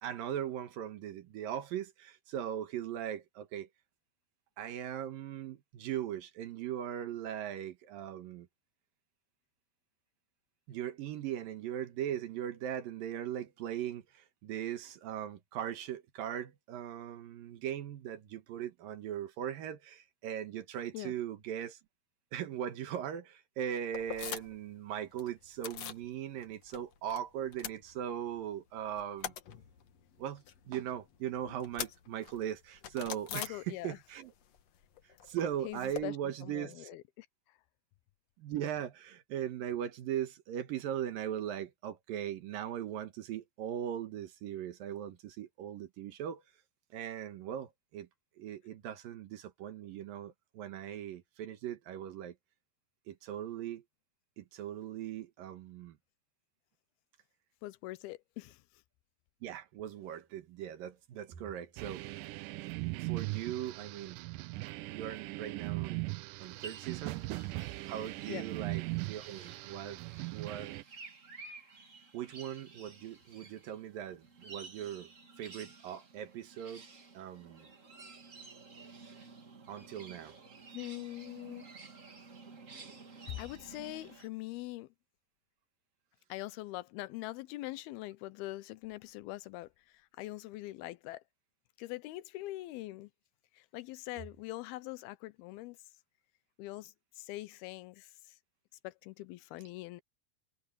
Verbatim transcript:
another one from the the office. So he's like, okay, I am Jewish, and you are like, um, you're Indian, and you're this, and you're that, and they are like playing this um, card sh- card um, game that you put it on your forehead, and you try Yeah. to guess what you are. And Michael, it's so mean, and it's so awkward, and it's so um, well, you know, you know how Mike, Michael is. So, Michael, yeah. so He's I especially watched someone, this, right? yeah, and I watched this episode, and I was like, okay, now I want to see all the series. I want to see all the T V show, and well, it it, it doesn't disappoint me. You know, when I finished it, I was like, it totally, it totally, um, Was worth it. yeah, was worth it. Yeah, that's that's correct. So for you, I mean, you're right now on, on third season. How do Yeah. you like feeling? What what which one would you would you tell me that was your favorite uh, episode um until now? Hmm, I would say for me, I also love now. Now that you mentioned like what the second episode was about, I also really like that because I think it's really like you said. We all have those awkward moments. We all s- say things expecting to be funny, and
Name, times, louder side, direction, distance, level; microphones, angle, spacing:
voice 1, 0.0-3.7 4.6-8.5 10.7-21.8 22.3-29.3 30.2-34.3 35.0-36.9 38.4-46.4 46.9-48.1 48.4-52.4 53.1-53.8 54.4-56.0 59.4-62.1 62.3-62.7 63.0-64.2 64.9-66.1 66.4-67.3 67.8-70.0 70.3-70.8 72.1-75.1 75.4-76.8 77.1-77.7 79.7-80.3, right 10 dB, 70° right, 2.9 m, -39 dB
sound 1, 23.9-24.7 25.0-26.1 26.4-27.2 27.4-28.5 28.8-34.2 34.4-36.0, left 9 dB, 55° left, 2.0 m, -44 dB
voice 2, 33.3-34.0 35.6-36.2 36.4-37.3 57.6-58.6 68.3-68.4 80.7-81.7 83.3-84.9 86.3-91.2 91.8-93.1 93.5-95.8 96.6-98.4 98.8-100.0, left 18 dB, 85° left, 2.6 m, -43 dB
sound 2, 61.8-70.8, right 22 dB, 85° right, 1.9 m, -39 dB
sound 3, 66.4-84.3, right 4 dB, 35° right, 1.4 m, -53 dB
omnidirectional pair, 4.4 m